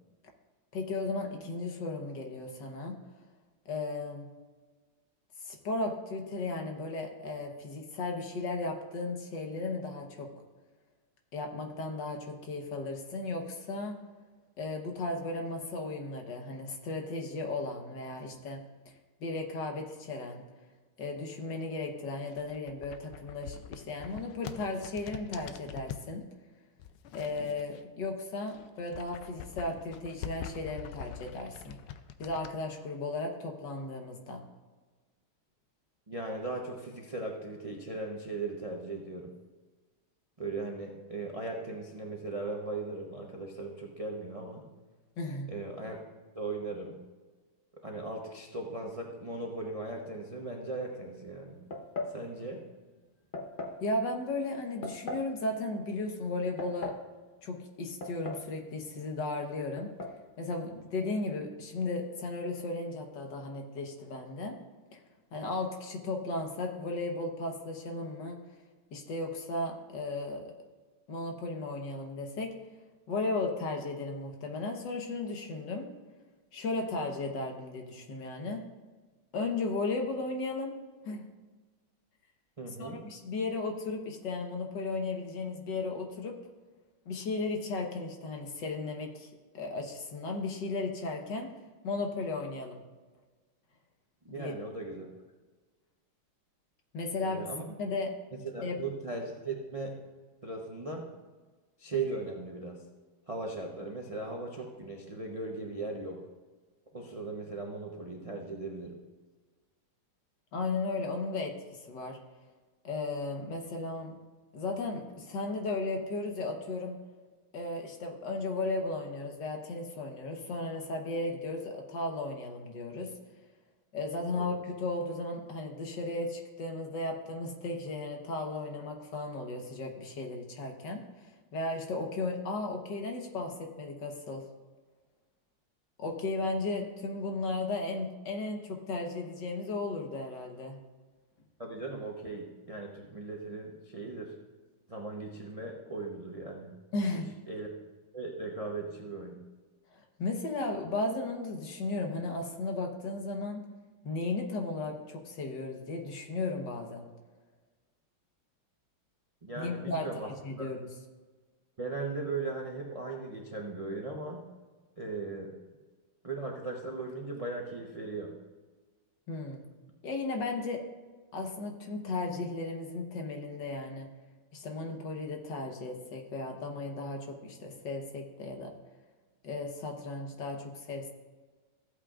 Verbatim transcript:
Peki o zaman ikinci sorum geliyor sana. Ee, Spor aktiviteleri yani böyle e, fiziksel bir şeyler yaptığın şeyleri mi daha çok yapmaktan daha çok keyif alırsın yoksa e, bu tarz böyle masa oyunları hani strateji olan veya işte bir rekabet içeren e, düşünmeni gerektiren ya da ne bileyim böyle takımlaşıp işte yani Monopoly tarzı şeyleri mi tercih edersin? E, yoksa böyle daha fiziksel aktivite içeren şeyleri mi tercih edersin? Biz arkadaş grubu olarak toplandığımızda. Yani daha çok fiziksel aktivite içeren şeyleri tercih ediyorum. Böyle hani e, ayak tenisine mesela ben bayılırım. Arkadaşlarım çok gelmiyor ama e, ayak da oynarım. Hani altı kişi toplansak Monopoly mi ayak tenisi mi? Bence ayak tenisi yani. Sence? Ya ben böyle hani düşünüyorum zaten biliyorsun voleybola çok istiyorum sürekli sizi darlıyorum. Mesela bu dediğin gibi şimdi sen öyle söyleyince hatta daha netleşti bende. Hani altı kişi toplansak voleybol paslaşalım mı? İşte yoksa e, Monopoly mi oynayalım desek voleybolu tercih ederim muhtemelen. Sonra şunu düşündüm. Şöyle tercih ederdim diye düşündüm yani. Önce voleybol oynayalım. Hı Sonra hı. bir bir yere oturup işte yani Monopoly oynayabileceğiniz bir yere oturup bir şeyler içerken işte hani serinlemek e, açısından bir şeyler içerken Monopoly oynayalım diye. Yani o da güzel. Mesela E, biz ama yine de mesela e, bunu tercih etme sırasında şey de önemli biraz. Hava şartları. Mesela hava çok güneşli ve gölge bir yer yok. O sırada mesela Monopoly'yi tercih edebilirim. aynen öyle onun da etkisi var. E, mesela zaten senle de öyle yapıyoruz ya atıyorum e, işte önce voleybol oynuyoruz veya tenis oynuyoruz. Sonra mesela bir yere gidiyoruz tavla oynayalım diyoruz. E, zaten hava Evet. kötü olduğu zaman hani dışarıya çıktığımızda yaptığımız tek şey yani tavla oynamak falan oluyor sıcak bir şeyler içerken. Veya işte okey oyn- Aa okeyden hiç bahsetmedik asıl. Okey bence tüm bunlarda en en en çok tercih edeceğimiz o olurdu herhalde. Tabii canım okey. Yani Türk milletinin şeyidir. Zaman geçirme oyunudur yani. Müthiş eğlenceli ve rekabetçi bir oyun. Mesela bazen onu da düşünüyorum. Hani aslında baktığın zaman neyini tam olarak çok seviyoruz diye düşünüyorum bazen. Niye bu Yani kadar bilmiyorum tercih aslında. ediyoruz? Genelde böyle hani hep aynı geçen bir oyun ama e, böyle arkadaşlarla oynayınca bayağı keyif veriyor. Hmm. Ya yine bence aslında tüm tercihlerimizin temelinde yani işte Monopoly'yi de tercih etsek veya damayı daha çok işte sevsek de ya da e, satrancı daha çok sevsek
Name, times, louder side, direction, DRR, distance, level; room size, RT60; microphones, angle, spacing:
voice 1, 0.7-3.0 3.6-4.3 5.4-10.3 11.3-14.0 14.6-18.6 19.2-20.4 21.0-26.2 27.1-31.8 32.2-34.4 45.2-45.5 53.8-56.9 57.4-59.9 60.4-64.6 64.9-65.0 65.3-68.4 68.9-70.5 71.1-72.5 73.1-75.9 76.5-78.6 79.3-80.7 81.0-81.3 82.8-86.4 87.0-89.3 89.5-91.5 91.8-92.8 94.4-94.5 96.9-97.5 97.8-98.1 98.6-98.8 110.5-112.2 112.8-114.1 114.5-117.0 117.5-123.1 123.9-134.5 136.0-140.8 146.9-147.3 149.9-153.6 154.0-157.1 159.6-160.9 169.3-169.6 170.0-170.8 171.3-174.1 174.5-178.7 179.4-181.1, left 3 dB, 60° left, 2 dB, 1.7 m, -35 dB
sound 1, 22.2-26.1 26.8-28.1 28.4-32.5, left 9 dB, 90° left, 1.5 m, -44 dB
voice 2, 36.1-39.3 40.4-44.7 45.5-46.0 46.3-47.0 47.7-51.6 52.1-52.6 82.6-83.0 94.2-95.1 97.2-97.7 98.5-100.0 100.4-101.0 101.8-102.8 103.3-106.2 106.9-109.0 124.3-124.5 141.6-144.3 144.9-147.7 148.1-149.4 159.4-160.3 160.6-160.7 161.8-164.4 165.0-165.5 166.2-168.3, right 3 dB, 65° right, 0 dB, 0.3 m, -38 dB
sound 2, 51.7-52.2 53.3-53.8 54.8-55.3 56.3-57.1 58.0-58.5 58.8-58.9 59.8-60.2, left 3 dB, 45° left, 0.7 m, -38 dB
15.5 x 8.4 x 2.4 m, 1.3 s
omnidirectional pair, 2.3 m